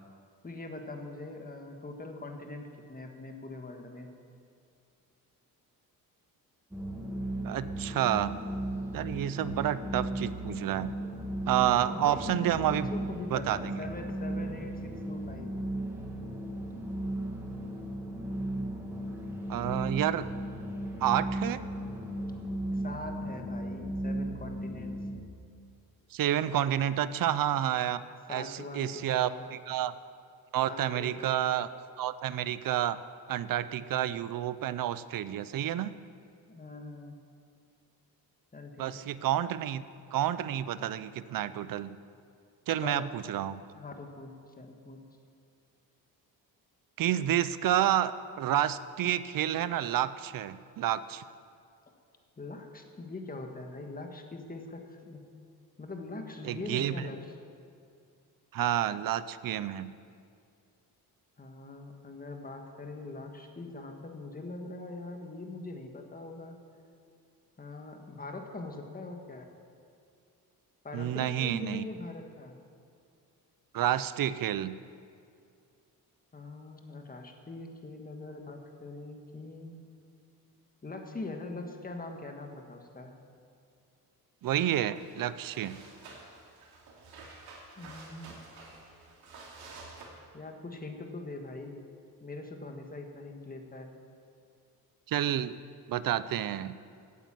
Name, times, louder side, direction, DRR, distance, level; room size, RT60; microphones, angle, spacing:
voice 1, 0.4-4.1 11.9-15.5 22.6-25.0 28.3-29.5 30.6-31.4 36.5-37.2 38.5-39.1 42.8-43.1 43.7-45.1 52.4-55.2 55.8-57.2 61.4-66.6 67.6-69.4 70.8-72.6 76.3-79.8 80.8-83.1 87.8-88.4 90.3-91.8 92.2-93.9, left 2 dB, 25° left, 3 dB, 1.7 m, -42 dB
sound 1, 6.7-25.2, right 1 dB, 5° right, 2.4 m, -36 dB
voice 2, 7.4-8.4 8.9-10.9 11.5-12.9 13.3-13.9 19.5-20.3 21.0-21.6 26.1-28.0 28.3-29.9 30.5-31.7 32.0-33.0 33.3-36.0 38.8-39.8 40.1-42.0 42.7-43.6 47.0-51.2 56.4-57.1 58.5-59.9 70.9-71.8 73.7-74.7 84.4-85.8 95.1-95.6 95.9-96.8, right 11 dB, 60° right, 15 dB, 0.7 m, -29 dB
sound 2, 84.5-84.6 84.9-90.0, right 3 dB, 75° right, 3.1 m, -50 dB
16.0 x 9.4 x 7.7 m, 2.4 s
cardioid pair, 120°, 37 cm